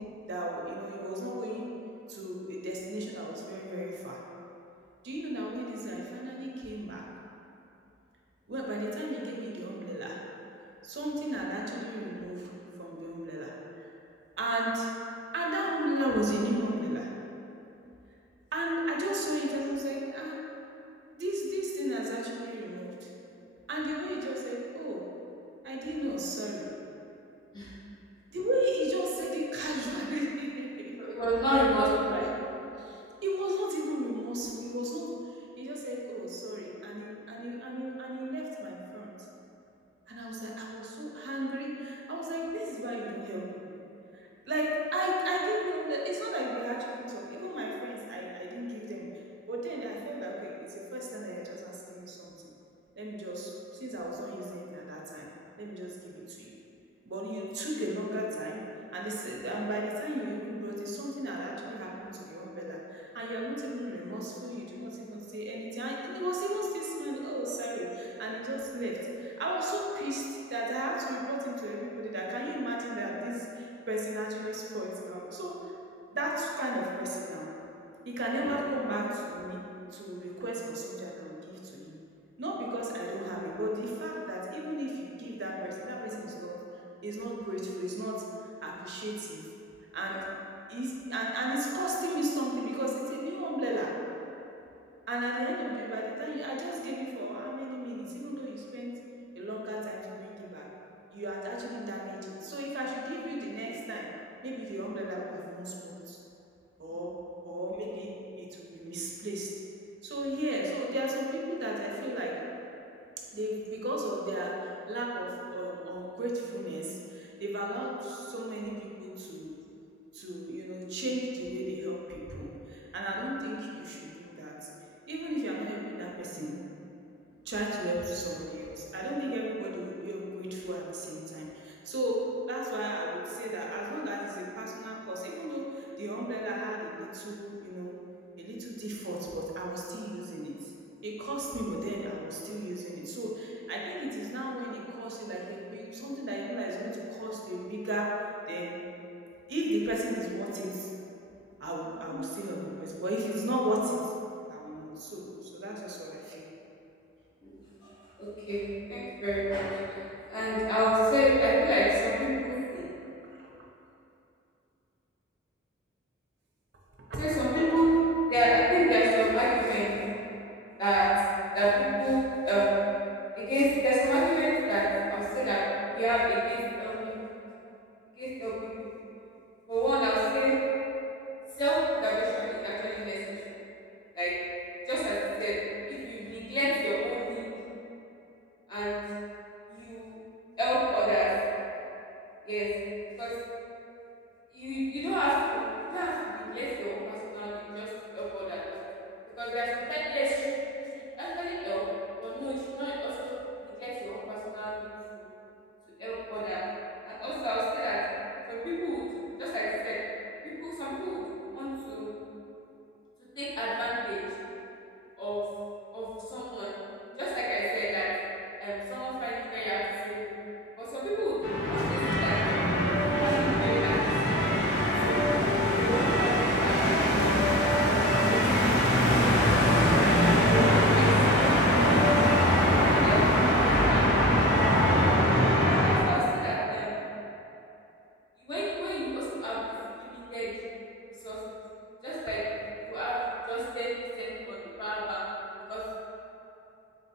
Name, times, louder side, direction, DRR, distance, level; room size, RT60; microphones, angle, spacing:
voice 1, 0.0-1.7 2.1-4.2 5.0-7.1 8.5-10.2 10.8-12.5 12.8-13.9 14.4-15.0 15.3-17.1 18.5-20.6 21.1-23.1 23.7-25.1 25.6-26.8 28.3-31.0 31.5-31.6 31.9-32.4 32.8-39.1 40.1-43.6 44.1-49.1 49.5-52.3 53.0-55.3 55.6-56.6 57.1-58.6 58.9-75.7 76.1-77.5 78.1-79.6 79.9-82.0 82.4-86.6 87.0-88.3 88.6-89.5 89.9-90.3 90.7-94.1 95.1-99.1 99.4-100.7 101.1-104.1 104.4-106.2 106.8-109.6 110.0-112.5 113.3-119.6 120.1-124.7 125.1-126.6 127.4-137.9 138.4-140.7 141.0-148.8 149.5-150.9 151.6-154.1 154.5-156.4 162.7-162.9 163.4-163.5 167.1-167.4, right 1 dB, 70° right, -2 dB, 0.6 m, -35 dB
voice 2, 31.0-32.2 78.4-78.6 90.1-90.2 152.1-152.2 157.4-157.7 158.2-162.9 167.2-167.9 168.3-170.0 170.8-171.1 171.5-172.7 173.3-175.6 175.9-177.2 178.2-178.9 179.7-180.6 181.6-183.4 184.1-184.3 184.9-185.6 185.9-187.5 188.7-189.0 189.7-190.1 190.6-191.3 192.4-192.7 193.2-193.3 194.5-198.8 199.4-200.6 200.9-201.8 202.2-203.3 203.6-204.9 205.1-205.3 206.0-206.6 207.0-208.0 208.5-209.0 209.4-210.0 210.4-211.2 211.5-212.1 213.4-214.2 215.2-215.4 215.9-216.7 217.2-218.1 218.6-220.3 220.8-221.4 221.7-222.4 222.9-224.5 225.0-225.4 225.8-227.2 227.8-228.0 228.3-228.7 229.3-231.5 231.8-232.2 232.6-234.0 234.6-235.1 235.6-237.0 238.4-240.5 241.2-241.4 242.0-242.4 242.8-243.2 243.5-245.2 245.7-245.8, equal, 25° left, -7 dB, 0.8 m, -30 dB
sound 1, 221.4-236.0, equal, 65° left, 0.7 m, -23 dB
4.2 x 3.8 x 2.7 m, 2.8 s
head